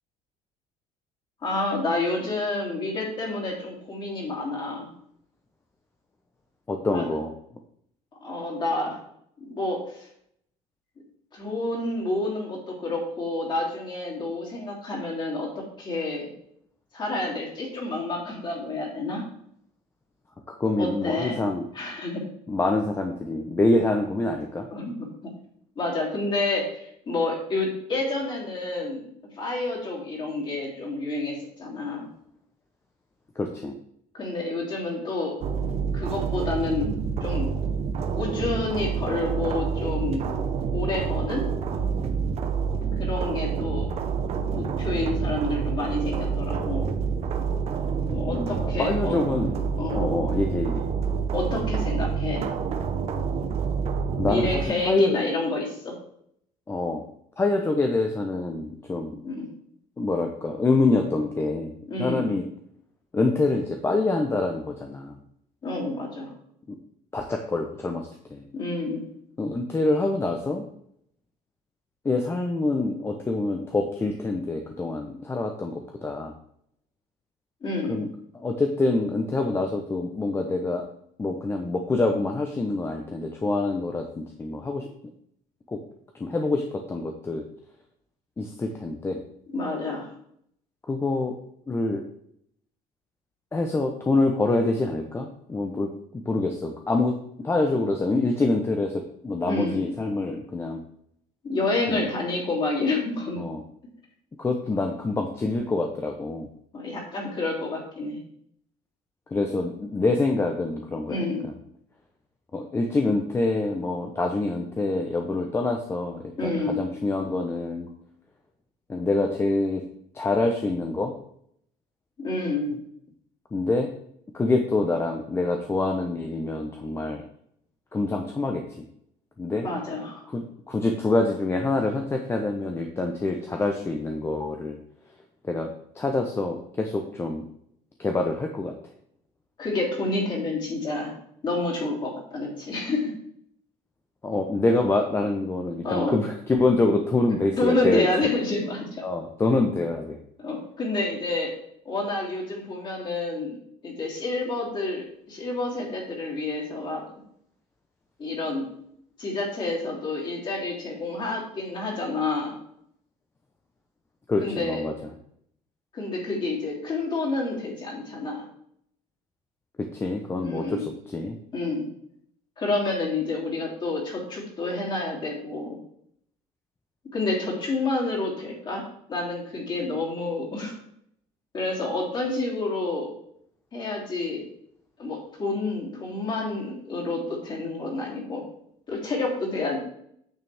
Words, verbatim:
아, 나 요즘 미래 때문에 좀 고민이 많아. 어떤 아, 거? 어, 나, 뭐, 돈 모으는 것도 그렇고, 나중에 노후 생각하면은 어떻게 살아야 될지 좀 막막하다고 해야 되나? 그 고민 뭐 어때? 항상 많은 사람들이 매일 하는 고민 아닐까? 맞아. 근데 뭐, 요, 예전에는 파이어족 이런 게 좀 유행했었잖아. 그렇지. 근데 요즘은 또 그것보다는 좀 꾸준히 벌고 좀 오래 버는 그런 게 또 목표인 사람들도 많이 생겼더라고. 뭐 어떻게, 어, 파이어족은 어, 어, 얘기 얘기. 어떻게 생각해? 나는 미래 사실 파이어 계획이나 이런 거 있어? 어 파이어족에 대해서는 좀 음, 뭐랄까 의문이었던 게 음, 사람이 은퇴를 이제 빨리 한다라는 거잖아. 어, 맞아. 바짝 벌고 젊었을 때. 음, 그 은퇴를 하고 나서 의 삶은 어떻게 보면 더 길 텐데 그동안 살아왔던 것보다. 음, 그럼 어쨌든 은퇴하고 나서도 뭔가 내가 뭐 그냥 먹고 자고만 할 수 있는 건 아닐 텐데 좋아하는 거라든지 뭐 하고 싶, 꼭 좀 해보고 싶었던 것들 있을 텐데 맞아. 그거를 해서 돈을 벌어야 되지 않을까? 뭐, 뭐 모르겠어. 아무 파격적으로 해서 일찍 은퇴를 해서 뭐 나머지 음, 삶을 그냥 여행을 뭐 다니고 막 이런 건 어 그것도 난 금방 질릴 것 같더라고. 약간 그럴 것 같긴 해. 그래서 내 생각은 그런 거야. 음, 그러니까 어, 일찍 은퇴, 뭐, 나중에 은퇴 여부를 떠나서 일단 음, 가장 중요한 거는 내가 제일 잘할 수 있는 거. 음, 근데 그게 또 나랑 내가 좋아하는 일이면 정말 금상첨화겠지. 근데 맞아. 구, 굳이 두 가지 중에 하나를 선택해야 되면 일단 제일 잘할 수 있는 거를 내가 찾아서 계속 좀 개발을 할 것 같아. 그게 돈이 되면 진짜 너무 좋을 것 같다, 그치? 어, 내가 말하는 거는 일단 그, 어, 기본적으로 돈은 베이스가 돈은 되어 돼야 있어. 되지, 맞아. 어, 돈은 돼야 돼. 어, 근데 이제 워낙 요즘 보면은 이제 실버들, 실버 세대들을 위해서 막 이런 지자체에서도 일자리를 제공하긴 하잖아. 그렇지, 어, 근데, 맞아. 근데 그게 이제 큰 돈은 되지 않잖아. 그치, 그건 뭐 어쩔 수 음, 없지. 음. 그러면은 이제 우리가 또 저축도 해놔야 되고. 근데 저축만으로 될까? 나는 그게 너무, 그래서 어떤 식으로 해야지, 뭐, 돈, 돈만으로도 되는 건 아니고, 또 체력도 돼야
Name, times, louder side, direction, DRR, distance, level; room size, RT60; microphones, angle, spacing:
voice 1, 1.4-4.9 6.9-7.0 8.2-9.0 9.4-10.1 11.3-16.3 16.9-19.2 20.8-21.4 21.7-22.2 24.7-25.3 25.8-29.1 29.4-32.1 34.1-35.3 35.9-36.9 37.2-37.5 38.1-40.3 40.7-41.5 42.8-43.9 44.5-46.9 48.1-50.1 51.3-52.4 54.2-55.9 59.2-59.5 61.9-62.3 65.6-66.3 68.5-69.0 77.6-78.0 89.5-90.1 99.5-99.8 101.4-103.4 106.7-108.2 111.1-111.4 116.4-116.8 122.2-122.8 129.6-130.2 139.6-141.1 141.4-143.1 145.8-146.2 147.6-149.0 150.4-151.5 151.8-153.6 153.8-157.0 158.2-158.7 159.2-162.6 164.4-164.8 165.9-168.5 170.4-170.9 171.5-171.9 172.6-175.8 177.0-178.8 179.1-180.7 181.5-183.1 183.7-184.4 185.0-188.5 188.9-189.8, left 2 dB, 30° left, -2 dB, 3.1 m, -29 dB
voice 2, 6.7-7.3 20.5-21.7 22.5-24.7 33.4-33.7 48.3-49.5 49.9-50.9 54.2-55.2 56.7-57.0 57.4-59.2 60.0-62.5 63.1-65.2 67.1-68.5 69.4-70.6 72.0-76.3 77.9-78.1 78.3-80.9 81.2-84.9 85.7-85.8 86.1-87.4 88.4-89.2 90.9-91.3 91.7-92.0 93.5-100.8 101.9-102.1 103.4-103.6 104.4-106.5 109.3-111.5 112.5-117.9 118.9-119.8 120.1-121.1 123.5-123.9 124.3-127.2 127.9-128.8 129.4-129.7 130.3-134.8 135.4-137.4 138.0-138.7 144.2-148.1 149.0-150.2 164.3-164.9 169.8-171.4, left 2 dB, 15° left, 3 dB, 0.8 m, -26 dB
sound 1, 35.4-54.7, right 6 dB, 45° right, 0.9 m, -28 dB
9.2 x 6.6 x 3.5 m, 0.70 s
cardioid pair, 145°, 14 cm